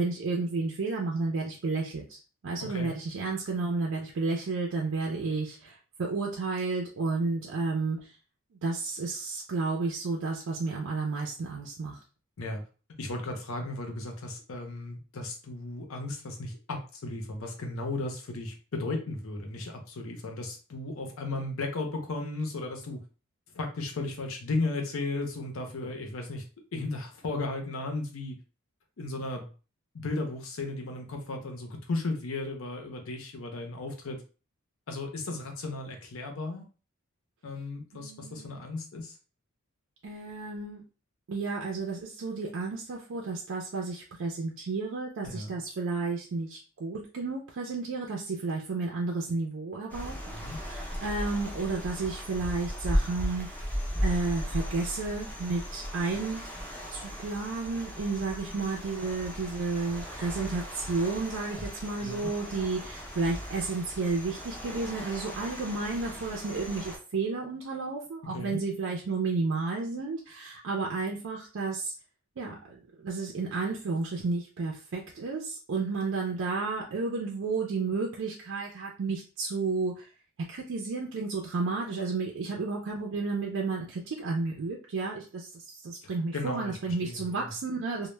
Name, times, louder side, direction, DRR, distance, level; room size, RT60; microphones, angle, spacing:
voice 1, 0.0-2.2 2.4-8.2 8.6-12.0 37.9-38.6 40.0-40.8 41.3-53.7 54.0-56.5 56.9-71.9 72.4-80.1 80.4-88.1, right 3 dB, 60° right, -1 dB, 0.4 m, -32 dB
voice 2, 13.0-23.0 23.5-26.4 26.7-28.4 29.0-29.5 29.9-34.2 34.9-36.6 37.4-39.2 45.2-45.6 50.3-50.6 62.0-62.3 68.2-68.6 86.3-87.5, left 2 dB, 70° left, 3 dB, 0.6 m, -35 dB
sound 1, 49.9-67.0, equal, 10° left, 0.4 m, -36 dB
2.1 x 2.0 x 3.1 m, 0.35 s
head